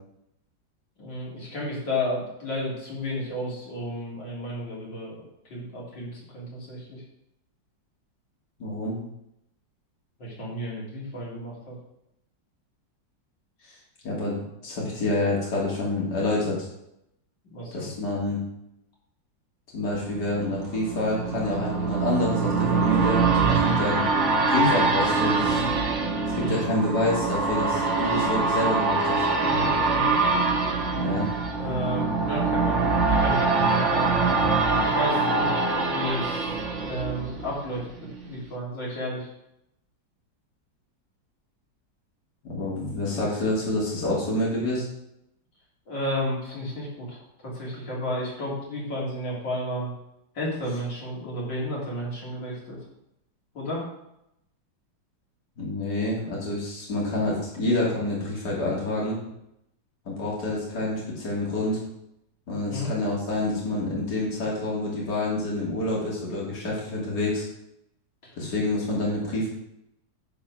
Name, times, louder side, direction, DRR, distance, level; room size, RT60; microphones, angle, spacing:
voice 1, 1.0-5.2 5.5-7.0 10.2-11.8 17.5-17.9 26.3-26.6 29.4-30.1 31.6-34.1 34.8-39.3 45.9-49.9 50.3-52.8 53.5-53.8 62.7-62.9, left 1 dB, 75° left, -5 dB, 4.0 m, -32 dB
voice 2, 8.6-8.9 13.7-13.8 14.0-16.6 17.7-18.4 19.7-24.0 24.5-25.6 26.3-29.2 30.9-31.3 42.5-44.9 55.6-59.2 60.0-61.8 62.5-67.4 68.4-69.5, left 2 dB, 60° left, -5 dB, 3.2 m, -27 dB
sound 1, 20.0-37.8 38.2-38.3, right 4 dB, 40° right, 1.6 m, -24 dB
10.5 x 4.8 x 6.4 m, 0.81 s
omnidirectional pair, 2.0 m